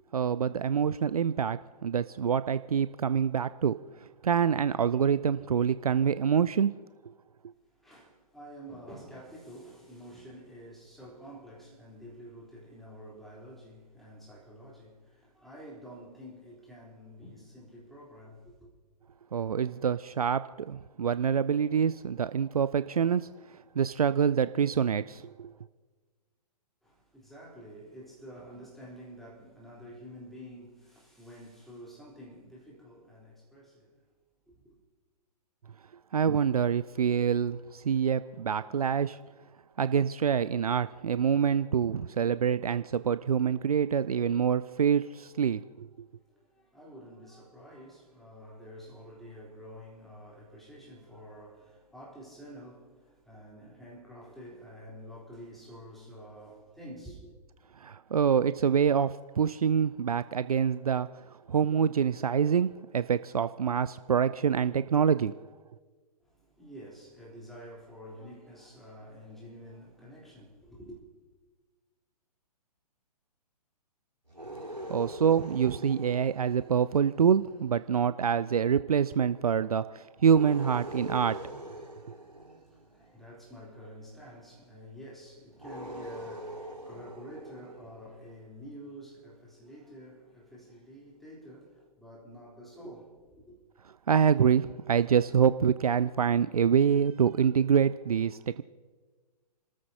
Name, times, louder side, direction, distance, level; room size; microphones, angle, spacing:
voice 1, 0.1-6.7 19.3-23.3 23.8-25.5 36.1-39.2 39.8-45.9 57.8-61.1 61.5-65.3 74.9-81.4 94.1-98.6, right 7 dB, 60° right, 0.5 m, -26 dB
voice 2, 7.7-18.7 26.8-34.0 34.5-34.7 46.0-57.3 66.2-71.0 82.3-93.6, equal, ahead, 3.7 m, -49 dB
sound 1, 74.3-77.8 80.2-83.3 85.5-88.3, right 1 dB, 85° right, 4.1 m, -43 dB
30.0 x 13.5 x 2.8 m
figure-of-eight pair, 125°, 21 cm